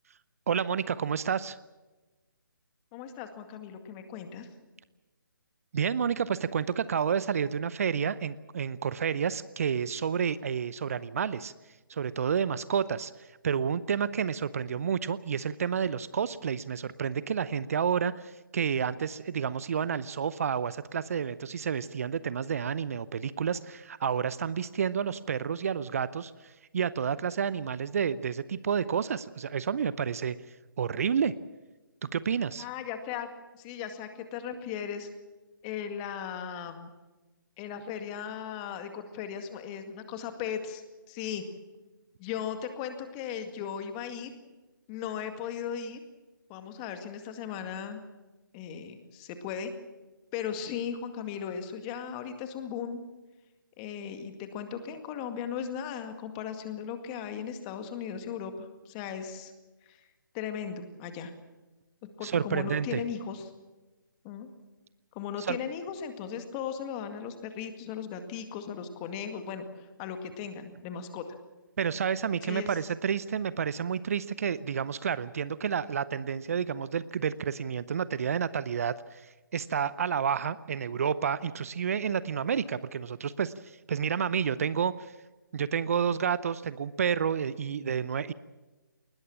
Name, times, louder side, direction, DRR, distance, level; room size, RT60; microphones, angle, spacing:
voice 1, 0.5-1.6 5.7-11.5 11.9-30.4 30.8-31.3 32.0-32.7 62.2-63.0 65.4-65.6 71.8-85.1 85.5-88.3, right 7 dB, 45° right, 17 dB, 0.7 m, -30 dB
voice 2, 2.9-4.5 32.6-33.3 33.5-35.1 35.6-36.9 37.6-40.8 41.1-41.4 42.2-44.3 44.9-46.0 46.5-48.0 48.5-49.7 50.3-53.0 53.8-59.5 59.9-60.0 60.3-61.3 62.2-63.4 64.2-64.5 65.1-71.2 72.4-72.8, left 8 dB, 20° left, 8 dB, 2.0 m, -37 dB
21.0 x 20.0 x 7.3 m, 1.2 s
figure-of-eight pair, 145°, 11 cm